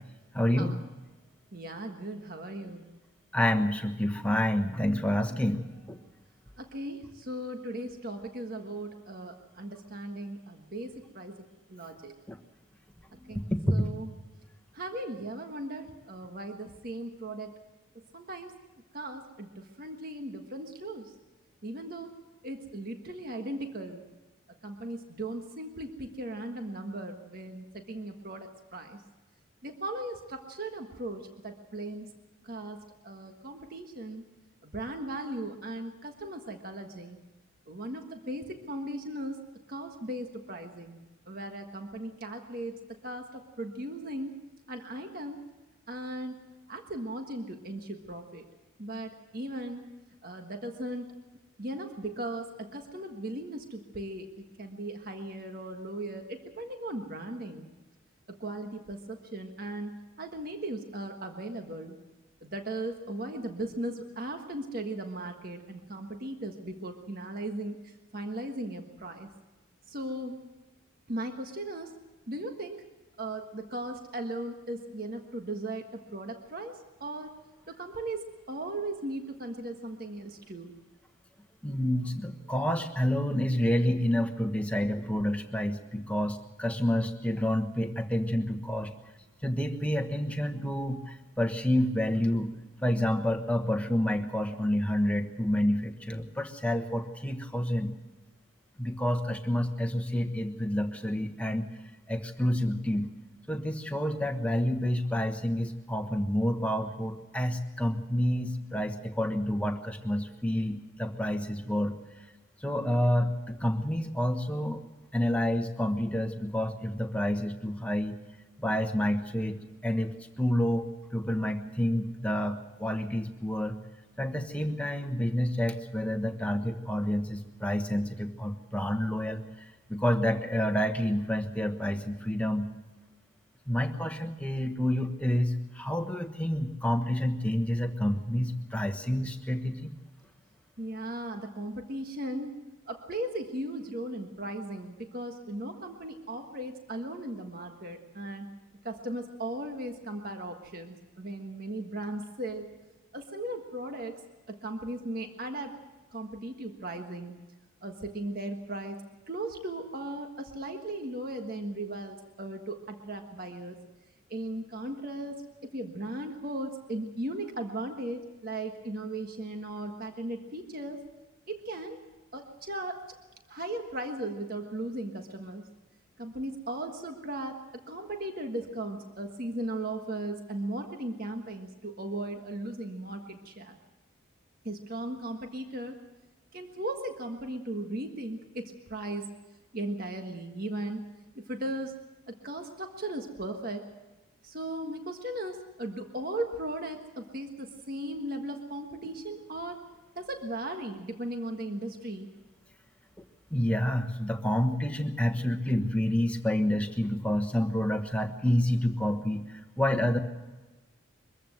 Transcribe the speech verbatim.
How are you? Yeah, good. How are you? I'm absolutely fine. Thanks for asking. Okay, so today's topic is about uh, understanding a basic pricing logic. Okay, so have you ever wondered uh, why the same product sometimes costs differently in different stores, even though it's literally identical? Uh, companies don't simply pick a random number when setting a product's price. They follow a structured approach that blends cost, uh, competition, brand value, and customer psychology. One of the basic foundation is cost based pricing, where a company calculates the cost of producing an item and adds a margin to ensure profit. But even uh, that isn't enough because a customer willingness to pay can be higher or lower it depending on branding. A quality perception and alternatives are available. That is why the business often study the market and competitors before finalizing finalizing a price. So my question is, do you think uh, the cost alone is enough to decide a product price, or do companies always need to consider something else too? Mm, so the cost alone is really enough to decide a product's price because customers they don't pay attention to cost. So they pay attention to perceived value. For example, a perfume might cost only one hundred to manufacture but sell for three thousand because customers associate it with luxury and exclusivity. So this shows that value-based pricing is often more powerful as companies price according to what customers feel the price is worth. So uh, the companies also analyze competitors because if the price is too high, buyers might switch, and if it's too low, people might think the quality is poor. So at the same time, business checks whether the target audience is price sensitive or brand loyal because that uh, directly influence their pricing freedom. My question is, to you is how do you think competition changes a company's pricing strategy? Yeah, the competition uh, plays a huge role in pricing because no company operates alone in the market and customers always compare options. When many brands sell a similar products, uh, companies may adapt competitive pricing, uh, setting their price close to or uh, slightly lower than rivals uh, to attract buyers. In contrast, if a brand holds a unique advantage like innovation or patented features, it can uh, charge higher prices without losing customers. Companies also track a competitor discounts, uh, seasonal offers, and marketing campaigns to avoid uh, losing market share. A strong competitor can force a company to rethink its price entirely, even if it is a cost structure is perfect. So my question is, uh, do all products uh, face the same level of competition, or does it vary depending on the industry? Yeah, so the competition absolutely varies by industry because some products are easy to copy while other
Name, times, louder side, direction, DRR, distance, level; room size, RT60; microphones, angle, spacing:
voice 1, 0.3-0.8 3.3-6.0 12.3-12.4 13.2-13.9 81.6-88.9 89.4-92.5 92.8-97.9 98.8-101.7 102.1-103.1 103.5-112.0 112.6-114.8 115.1-118.2 118.6-120.9 121.1-123.8 124.2-129.4 129.9-132.7 133.7-139.9 203.5-210.2, left 1 dB, 5° left, 5 dB, 1.2 m, -29 dB
voice 2, 1.5-2.9 6.6-12.2 13.3-13.4 13.7-14.1 14.7-17.6 18.1-18.5 18.9-21.1 21.6-22.2 22.4-24.0 24.6-29.0 29.6-32.1 32.4-34.2 34.6-37.2 37.7-39.4 39.7-41.0 41.3-42.8 43.0-44.3 44.7-45.4 45.9-46.3 46.7-48.5 48.8-49.8 50.2-51.1 51.6-57.7 58.3-62.0 62.4-69.3 69.9-70.4 71.1-71.9 72.3-72.8 73.2-77.3 77.7-80.7 140.8-142.5 142.9-148.5 148.8-152.7 153.1-154.2 154.5-155.7 156.1-157.3 157.8-159.0 159.3-163.8 164.3-171.0 171.5-172.0 172.3-173.0 173.5-175.6 176.2-177.6 177.9-183.8 184.6-185.9 186.5-189.3 189.7-191.0 191.3-191.9 192.3-193.8 194.4-199.8 200.1-202.3, right 1 dB, 45° right, 4 dB, 1.5 m, -37 dB
23.0 x 14.5 x 7.9 m, 1.2 s
head